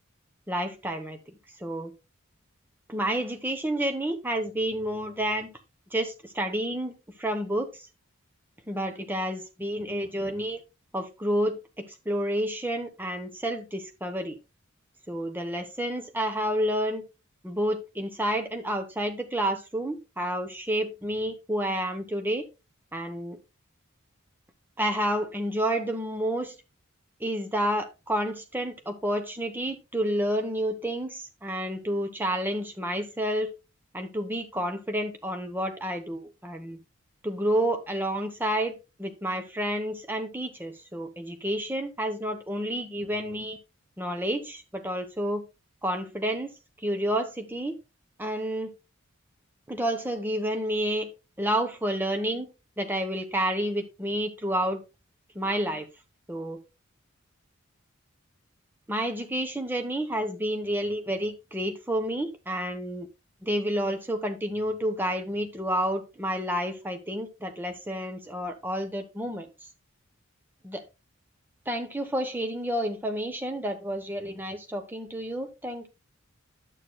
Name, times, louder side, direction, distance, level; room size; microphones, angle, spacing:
voice 1, 0.5-1.9 2.9-5.5 5.9-7.9 8.7-10.6 10.9-14.4 15.1-17.0 17.4-22.5 22.9-23.4 24.8-26.5 27.2-33.5 33.9-36.8 37.2-43.6 44.0-45.4 45.8-47.7 48.2-48.7 49.7-51.1 51.4-52.5 52.8-54.8 55.3-55.9 56.3-56.6 58.9-63.1 63.4-69.5 70.6-70.8 71.7-75.9, equal, 10° right, 0.9 m, -30 dB
11.5 x 6.6 x 2.3 m
head